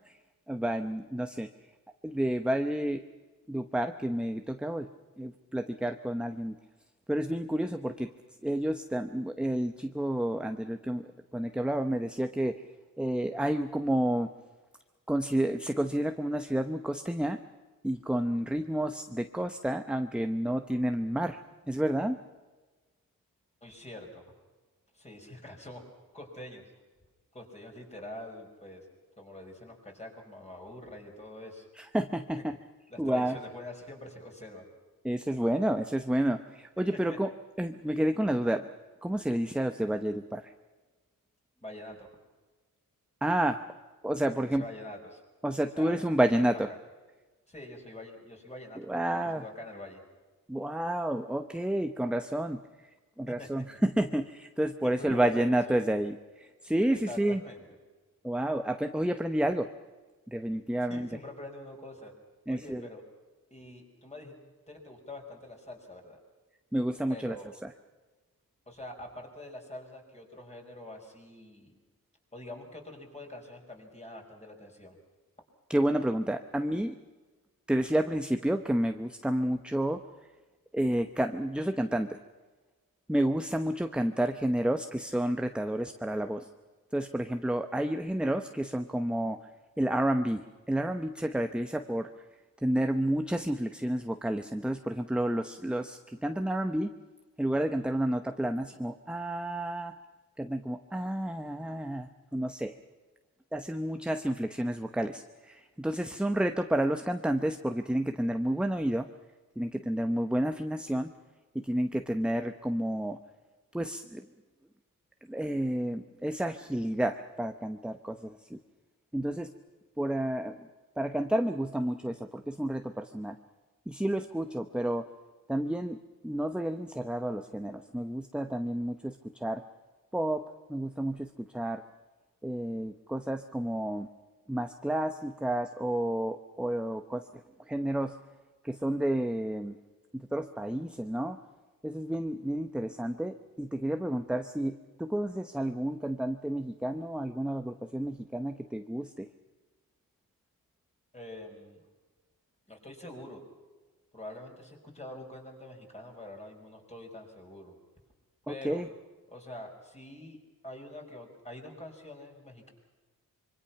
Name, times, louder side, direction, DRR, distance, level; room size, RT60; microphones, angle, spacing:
voice 1, 0.5-1.5 2.0-3.0 3.5-4.9 5.2-6.6 7.1-8.1 8.4-12.6 13.0-14.3 15.1-17.4 17.8-21.4 21.7-22.2 31.8-32.5 33.0-33.4 35.0-37.3 37.6-38.7 39.0-40.5 43.2-43.6 44.0-44.6 45.4-46.7 48.8-49.4 50.5-52.6 53.2-57.4 58.2-59.7 60.3-61.1 62.5-62.9 66.7-67.4 67.6-67.7 75.7-76.9 77.7-80.0 80.7-82.2 83.1-86.5 86.9-89.4 89.8-92.1 92.6-96.9 97.4-99.9 100.4-102.7 103.5-109.1 109.6-111.1 111.5-113.2 113.7-114.2 115.3-118.6 119.1-119.5 120.0-120.5 121.0-123.4 123.9-125.1 125.5-126.0 126.2-129.6 130.1-130.4 130.7-131.8 132.4-134.1 134.5-137.2 137.7-138.1 138.6-139.8 140.1-141.4 141.8-149.3 158.5-158.9, right 1 dB, 5° right, 7 dB, 0.9 m, -30 dB
voice 2, 23.6-24.2 24.9-25.8 26.1-26.6 27.3-28.9 29.2-31.7 32.9-34.7 37.1-37.2 41.6-42.1 44.3-45.2 45.8-46.8 47.5-50.0 53.3-53.5 54.8-55.9 56.9-57.6 60.9-62.1 62.5-63.0 63.5-64.3 64.7-66.2 67.1-67.6 68.7-71.8 72.3-75.0 151.1-151.8 152.7-153.4 154.1-157.7 158.5-158.8 159.3-160.4 160.6-162.7, left 1 dB, 20° left, 2 dB, 5.4 m, -45 dB
26.0 x 24.0 x 5.8 m, 1.3 s
wide cardioid pair, 115°, 34 cm